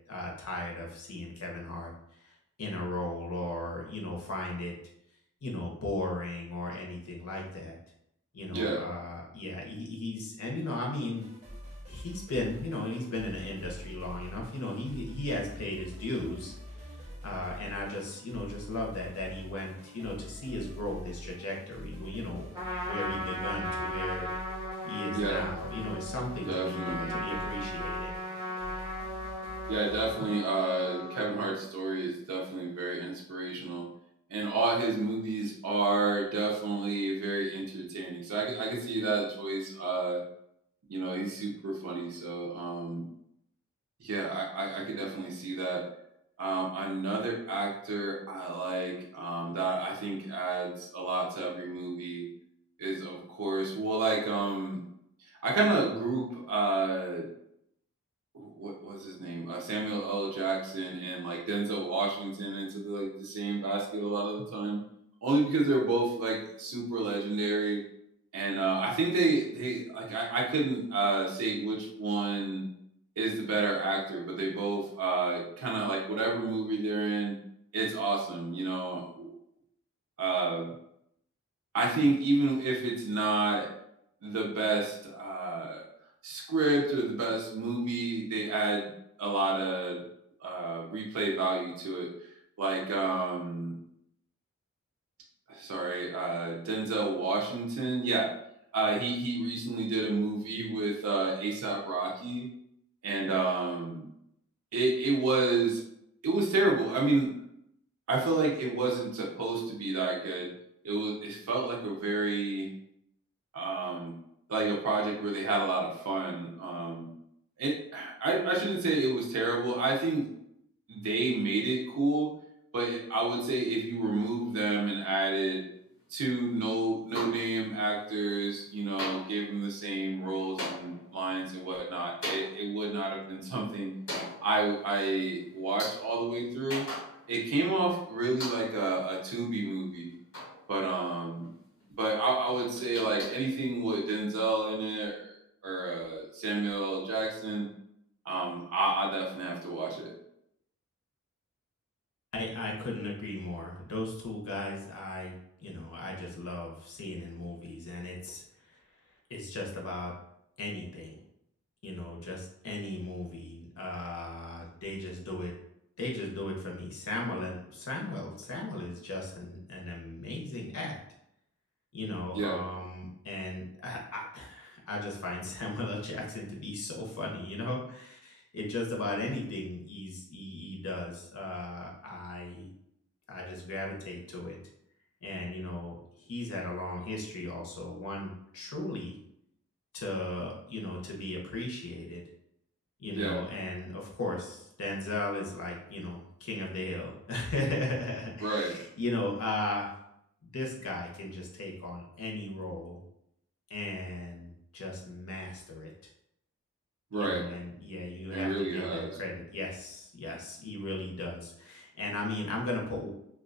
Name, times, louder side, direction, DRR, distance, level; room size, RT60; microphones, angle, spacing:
voice 1, 0.1-1.9 2.2-4.7 5.4-7.8 8.3-11.2 11.9-16.5 16.9-22.5 22.8-24.3 24.8-28.1 152.3-158.8 159.3-160.1 160.6-161.2 161.8-165.5 166.0-171.0 171.9-182.7 183.3-184.6 185.2-189.1 189.9-192.2 193.0-199.9 200.4-203.0 203.7-205.9 207.1-213.1, left 2 dB, 85° left, 0 dB, 0.6 m, -37 dB
sound 1, 11.1-30.1, equal, 30° right, 0.3 m, -46 dB
Trumpet, 22.5-31.3, left 1 dB, 15° right, 0.8 m, -37 dB
voice 2, 25.1-25.4 26.5-27.2 29.7-33.8 34.3-40.2 40.9-43.0 44.0-45.8 46.4-52.2 52.8-54.8 55.4-57.3 58.3-64.8 65.2-67.8 68.3-72.7 73.2-77.3 77.7-79.3 80.2-80.7 81.7-83.7 84.2-85.8 86.2-88.9 89.2-90.0 90.4-92.1 92.6-93.8 95.5-98.3 98.7-102.5 103.0-104.1 104.7-105.8 106.2-107.3 108.1-110.5 110.8-112.7 113.5-114.1 114.5-117.1 117.6-120.2 120.9-122.3 122.7-125.6 126.1-133.9 134.4-136.9 137.3-140.1 140.7-141.5 142.0-145.4 145.6-147.7 148.3-150.1 172.3-172.6 193.1-193.4 198.4-198.7 207.1-207.4 208.3-209.1, right 3 dB, 85° right, -1 dB, 0.5 m, -30 dB
sound 2, 127.1-127.9 128.2-128.7 129.0-137.6 137.9-138.0 138.4-138.9 139.4-141.1 141.4-141.6 141.8-141.9 142.2-144.2, left 1 dB, 65° left, 1.1 m, -41 dB
2.3 x 2.2 x 2.5 m, 0.75 s
head